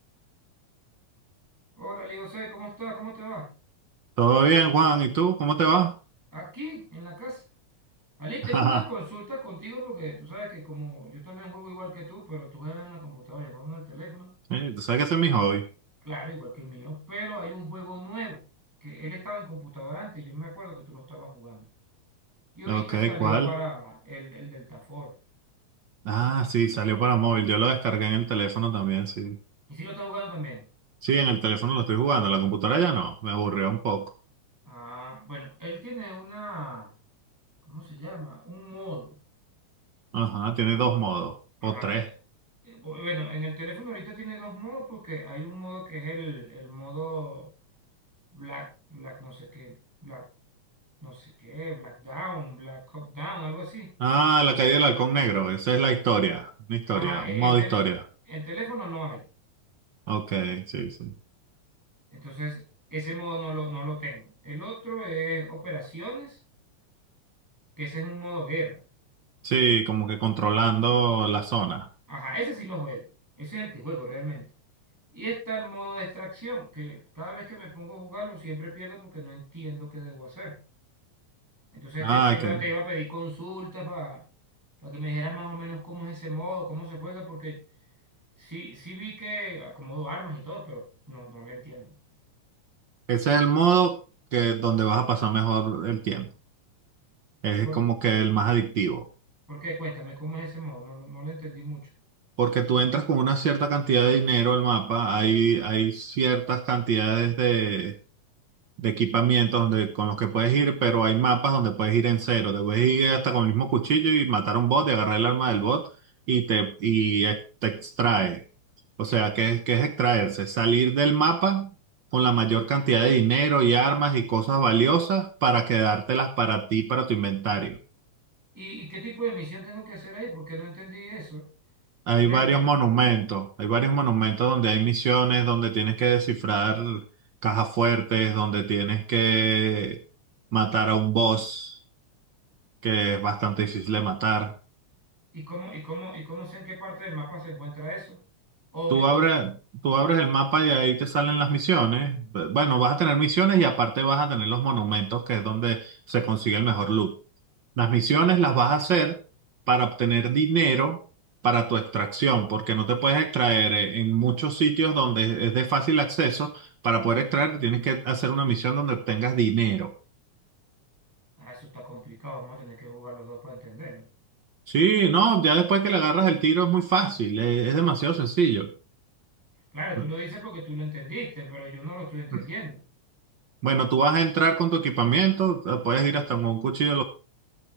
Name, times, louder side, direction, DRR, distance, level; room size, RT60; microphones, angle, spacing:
voice 1, 1.8-3.5 6.3-7.4 8.2-14.3 16.0-18.4 18.8-21.7 22.5-25.1 29.7-30.7 34.7-36.9 37.7-39.2 41.6-42.1 42.6-47.5 48.3-50.3 51.0-53.9 56.9-58.0 58.3-59.3 62.1-66.4 67.8-68.8 72.1-73.1 73.4-74.5 75.1-80.6 81.7-84.3 84.8-87.6 88.4-92.0 97.6-97.9 99.5-101.9 128.5-131.5 132.1-132.7 145.3-148.2 148.7-149.3 171.4-174.0 179.7-182.8, right 1 dB, 5° right, -3 dB, 7.8 m, -36 dB
voice 2, 4.2-5.9 8.5-8.8 14.5-15.7 22.7-23.5 26.0-29.4 31.0-34.0 40.1-41.4 41.6-42.0 54.0-58.0 60.1-61.1 69.4-71.9 82.0-82.6 93.1-94.0 94.3-96.3 97.4-99.1 102.4-108.0 108.8-115.9 116.3-118.4 119.0-121.7 122.1-127.8 132.1-137.0 137.4-140.0 140.5-141.8 142.8-144.5 148.9-149.5 149.8-157.1 157.8-159.2 159.7-161.0 161.4-169.9 174.7-178.7 182.3-182.4 183.6-187.0, right 6 dB, 65° right, 8 dB, 1.2 m, -23 dB
14.5 x 13.0 x 3.3 m, 0.34 s
omnidirectional pair, 3.4 m